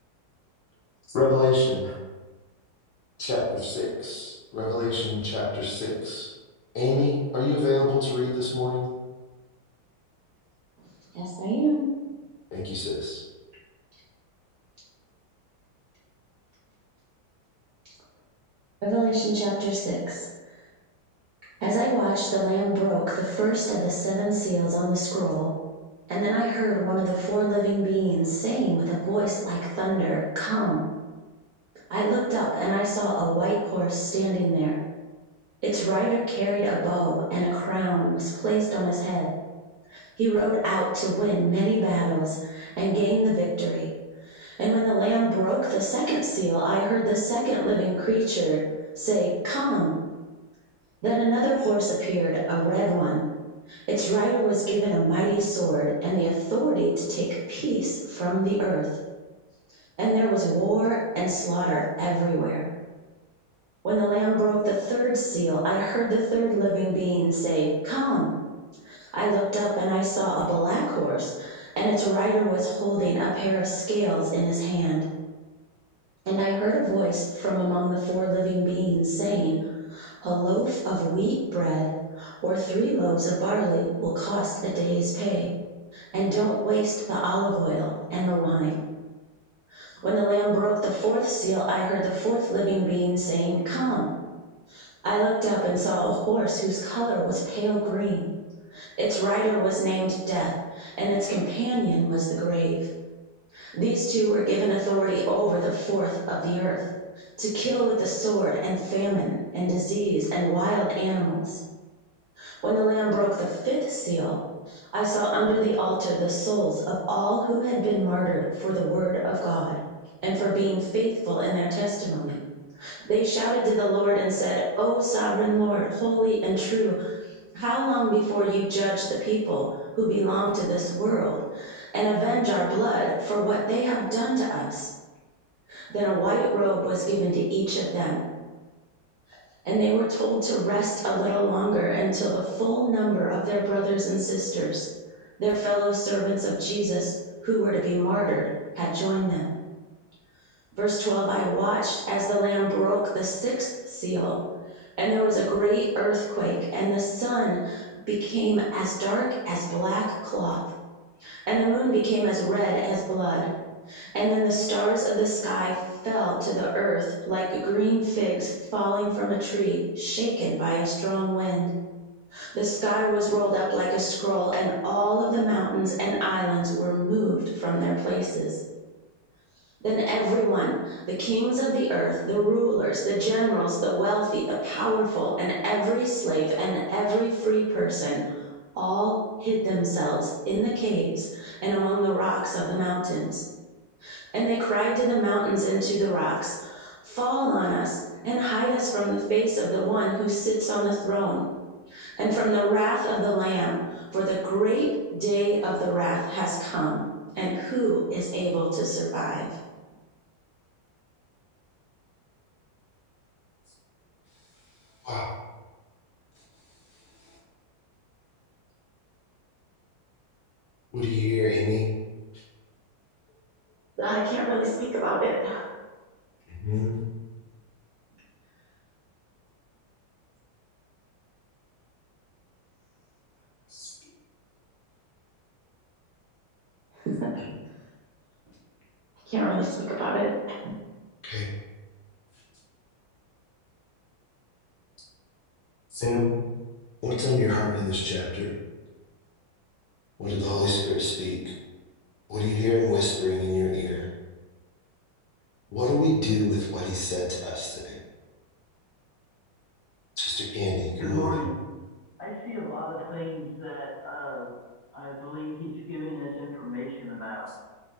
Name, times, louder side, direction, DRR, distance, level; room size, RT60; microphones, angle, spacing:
voice 1, 1.1-1.9 3.2-6.3 6.7-8.9 12.5-13.2 215.0-215.3 220.9-221.9 226.5-227.0 233.7-233.9 237.4-237.5 241.2-241.5 245.9-246.3 247.0-248.5 250.2-251.4 252.3-254.1 255.7-257.9 260.2-261.4, left 3 dB, 70° left, -6 dB, 1.1 m, -26 dB
voice 2, 11.1-11.9 18.8-20.3 21.6-25.5 26.1-30.8 31.9-34.8 35.6-39.3 39.9-43.9 44.2-48.6 48.9-49.9 51.0-53.2 53.7-58.8 60.0-62.7 63.8-68.3 68.8-75.0 76.3-85.5 85.9-88.8 89.7-94.1 94.7-98.3 98.7-102.9 103.5-106.8 107.4-111.6 112.4-114.4 114.7-119.7 120.2-122.4 122.8-129.6 129.9-134.9 135.7-138.2 139.6-144.9 145.4-147.1 147.4-148.5 148.7-149.6 150.8-154.3 154.7-160.6 161.2-163.5 163.9-171.7 172.3-178.6 179.8-193.4 194.0-201.4 201.9-207.0 207.3-209.5 224.0-225.7 236.9-237.3 239.3-240.5, right 2 dB, 75° right, -7 dB, 0.9 m, -25 dB
voice 3, 261.0-261.6 262.2-264.5 264.9-267.5, left 1 dB, 40° left, -10 dB, 1.1 m, -34 dB
3.1 x 2.9 x 2.3 m, 1.2 s
omnidirectional pair, 2.2 m